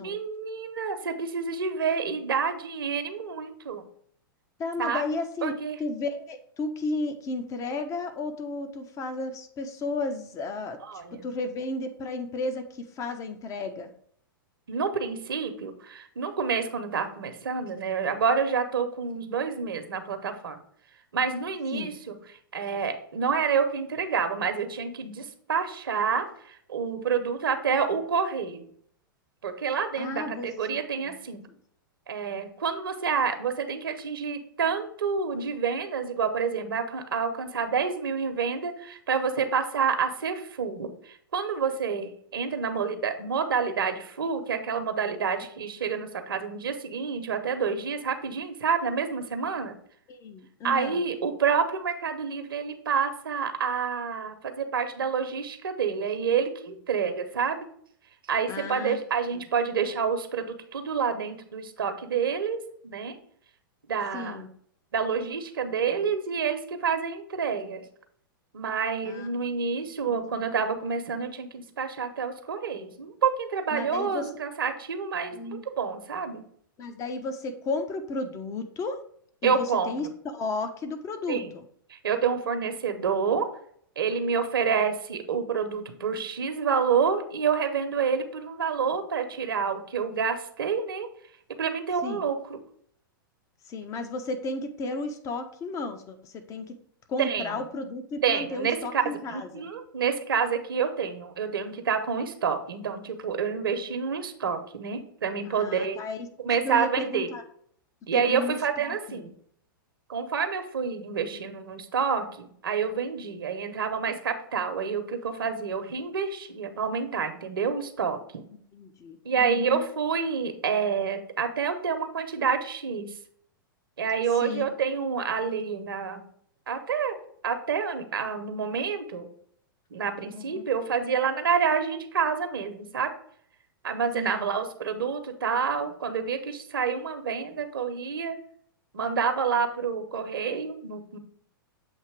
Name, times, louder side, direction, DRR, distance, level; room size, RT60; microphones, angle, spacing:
voice 1, 0.0-3.8 4.8-5.0 5.4-5.8 10.8-11.3 14.7-20.6 21.1-22.2 22.5-28.7 29.4-31.4 32.1-49.8 50.6-57.6 58.3-62.6 62.8-63.2 63.9-64.4 64.9-67.8 68.5-76.4 79.4-79.9 81.3-81.5 81.9-83.5 84.0-91.1 91.6-92.6 97.2-97.5 98.2-99.0 99.3-106.0 106.4-107.3 108.1-109.3 110.1-118.2 119.2-123.1 124.0-126.3 126.7-127.2 127.4-129.3 129.9-133.1 133.8-138.4 138.9-141.2, right 6 dB, 80° right, 8 dB, 0.8 m, -28 dB
voice 2, 4.6-5.5 5.8-10.8 11.1-13.9 21.7-21.9 30.0-31.1 50.1-51.0 58.5-59.0 59.3-59.5 64.1-64.5 69.0-69.3 70.0-70.4 73.7-74.3 75.3-75.6 76.8-79.0 79.4-80.1 80.3-81.6 92.0-92.3 93.7-96.7 97.1-99.7 105.5-106.3 106.6-107.4 108.1-109.3 111.3-111.4 118.7-119.8 124.3-124.6 130.3-130.5 134.1-134.5, left 3 dB, 25° left, 9 dB, 0.8 m, -33 dB
7.3 x 2.9 x 4.6 m, 0.62 s
hypercardioid pair, 110°, 12 cm